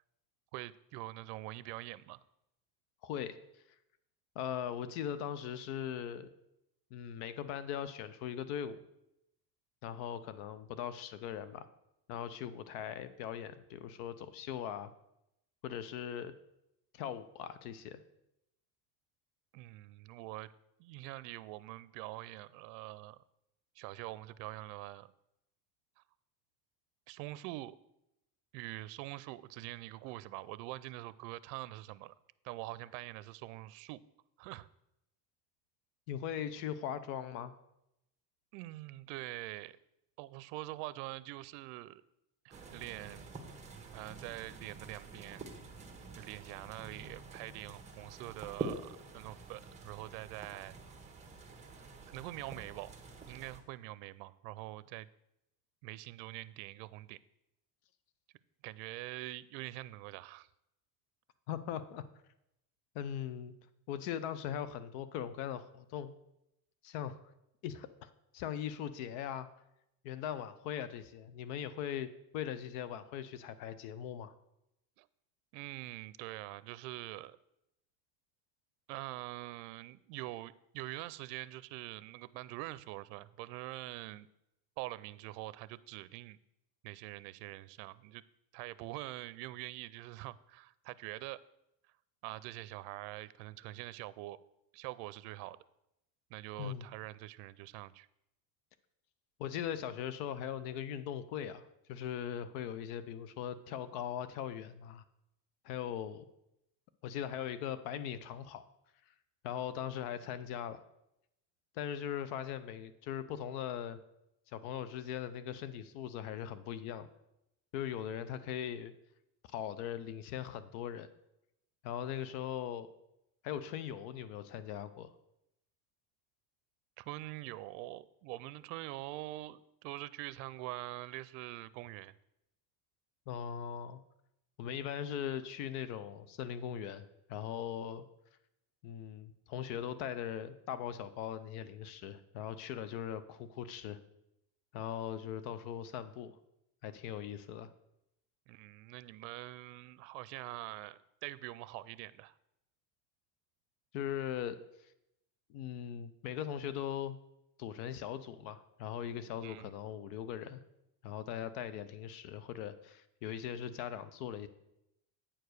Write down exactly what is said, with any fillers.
会有那种文艺表演吗？会。呃，我记得当时是，嗯，每个班都要选出一个队伍，然后可能不到十个人吧，然后去舞台表演，比如说走秀啊，或者是跳舞啊这些。嗯，我印象里我们表演了，小学我们是表演了松树与松鼠之间的一个故事吧，我都忘记那首歌唱的是什么了，但我好像扮演的是松树。你会去化妆吗？嗯，对，哦，我说这化妆就是脸，嗯、在脸的两边，就脸颊那里拍点红色的那种粉，然后再在可能会描眉吧，应该会描眉嘛，然后在眉心中间点一个红点，感觉有点像哪吒。嗯，我记得当时还有很多各种各样的活动，像艺像艺术节呀、元旦晚会啊这些，你们也会为了这些晚会去彩排节目吗？嗯，对啊，就是嗯，有有一段时间，就是那个班主任说了算，班主任报了名之后，他就指定哪些人哪些人上，就他也不问愿不愿意，就是说他觉得啊这些小孩儿可能呈现的效果效果是最好的，那就他嗯。让这群人就上去。我记得小学的时候还有那个运动会啊，就是会有一些，比如说跳高啊、跳远啊，还有我记得还有一个百米长跑，然后当时还参加了，但是就是发现每就是不同的小朋友之间的那个身体素质还是很不一样的，就是有的人他可以跑的领先很多人，然后那个时候还有春游，你有没有参加过？春游，我们的春游都是去参观烈士公园。哦，我们一般是去那种森林公园，然后，嗯，同学都带着大包小包的那些零食，然后去了就是哭哭吃，然后就是到处散步，还挺有意思的。嗯，那你们好像待遇比我们好一点的。就是，嗯，每个同学都组成小组嘛，然后一个小组可嗯。能五六个人，然后大家带一点零食，或者有一些是家长做了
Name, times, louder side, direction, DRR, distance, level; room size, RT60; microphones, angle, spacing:
voice 1, 0.5-2.2 19.5-20.5 20.8-23.2 23.8-25.1 26.0-26.1 27.1-27.8 28.5-32.1 32.4-34.0 34.4-34.7 38.5-39.8 40.2-42.0 42.4-43.5 43.9-45.4 46.2-50.7 52.1-52.9 53.3-55.1 55.8-57.2 58.6-60.5 75.0-75.1 75.5-77.4 78.9-84.3 84.8-86.4 86.8-88.2 88.5-91.4 92.2-94.4 94.7-95.6 96.3-98.1 127.0-132.1 148.5-152.4 159.4-159.8, right 18 dB, 80° right, 18 dB, 0.6 m, -44 dB
voice 2, 3.0-3.4 4.4-6.3 6.9-8.8 9.8-11.7 12.1-14.9 15.6-16.3 16.9-18.0 36.1-37.5 61.5-62.0 62.9-63.5 63.9-66.1 66.8-67.2 67.6-69.5 70.0-72.1 72.3-74.3 96.6-96.8 99.4-105.0 105.6-106.3 107.0-108.6 109.4-110.8 111.8-114.0 114.5-117.1 117.7-118.9 119.5-121.1 121.8-122.9 123.4-125.1 133.3-134.0 134.6-138.0 138.8-144.0 144.7-146.3 146.8-147.7 153.9-154.6 155.5-157.2 157.6-160.6 161.0-164.5, left 9 dB, 75° left, 14 dB, 0.8 m, -40 dB
sound 1, 42.5-53.6, right 4 dB, 15° right, 1.2 m, -47 dB
8.9 x 4.7 x 6.5 m, 0.83 s
cardioid pair, 135°, 49 cm